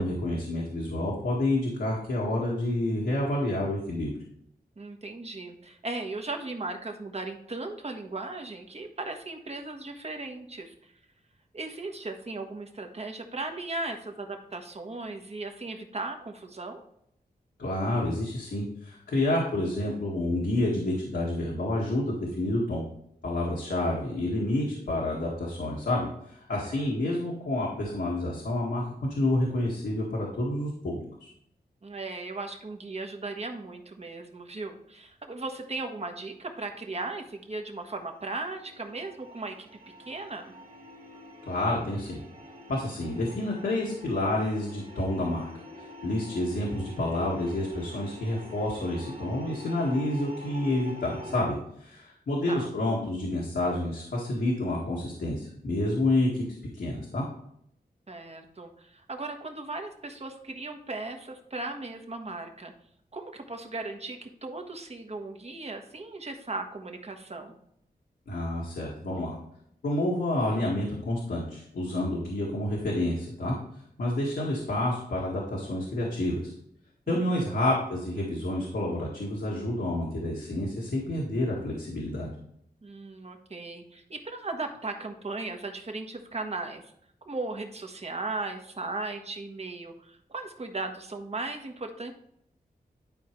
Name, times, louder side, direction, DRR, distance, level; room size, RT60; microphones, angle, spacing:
voice 1, 0.0-4.1 17.6-22.8 23.2-31.3 41.5-42.2 42.7-45.5 45.8-56.4 56.7-57.2 68.3-69.4 69.8-73.5 74.0-76.5 77.1-82.3, left 1 dB, 80° left, -4 dB, 1.8 m, -29 dB
voice 2, 4.8-10.7 11.5-16.8 26.6-26.9 31.8-39.7 40.1-40.5 52.5-52.7 58.1-62.7 63.1-67.6 77.1-77.4 82.8-86.8 87.2-92.1, right 3 dB, 40° right, 4 dB, 1.3 m, -37 dB
sound 1, 32.8-33.0 37.6-51.4, left 1 dB, 55° right, 2.2 m, -46 dB
11.0 x 4.7 x 3.2 m, 0.72 s
wide cardioid pair, 75°, 17 cm